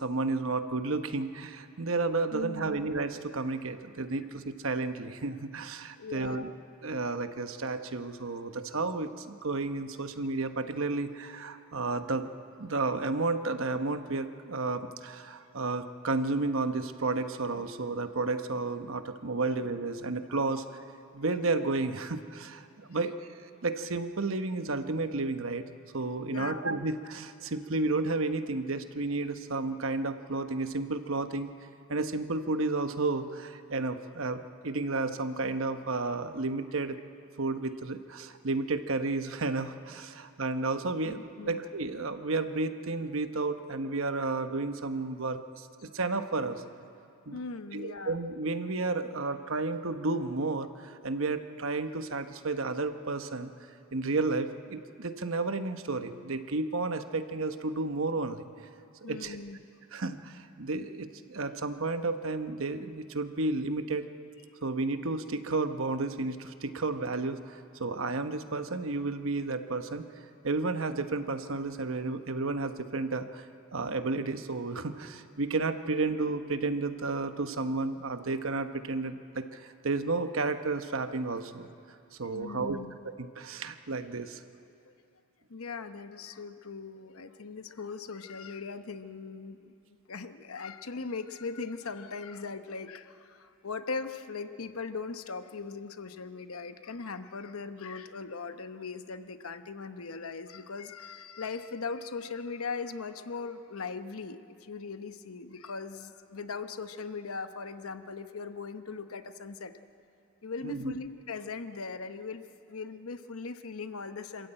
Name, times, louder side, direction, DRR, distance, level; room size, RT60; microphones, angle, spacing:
voice 1, 0.0-6.5 6.8-12.3 12.6-20.8 21.1-25.6 25.9-31.5 31.9-37.0 37.4-46.6 47.3-47.4 47.7-53.5 53.9-58.5 59.1-59.3 59.9-64.1 64.6-70.0 70.4-73.5 73.7-81.7 82.2-82.8 83.2-84.4 110.6-110.9, right 3 dB, 70° right, 9 dB, 1.0 m, -32 dB
voice 2, 2.3-2.8 6.0-6.5 26.3-26.6 41.0-41.6 47.3-48.2 59.0-59.6 82.3-82.9 84.8-84.9 85.5-109.7 110.4-112.4 112.7-114.5, left 4 dB, 80° left, 9 dB, 1.0 m, -39 dB
26.0 x 14.5 x 8.9 m, 2.6 s
head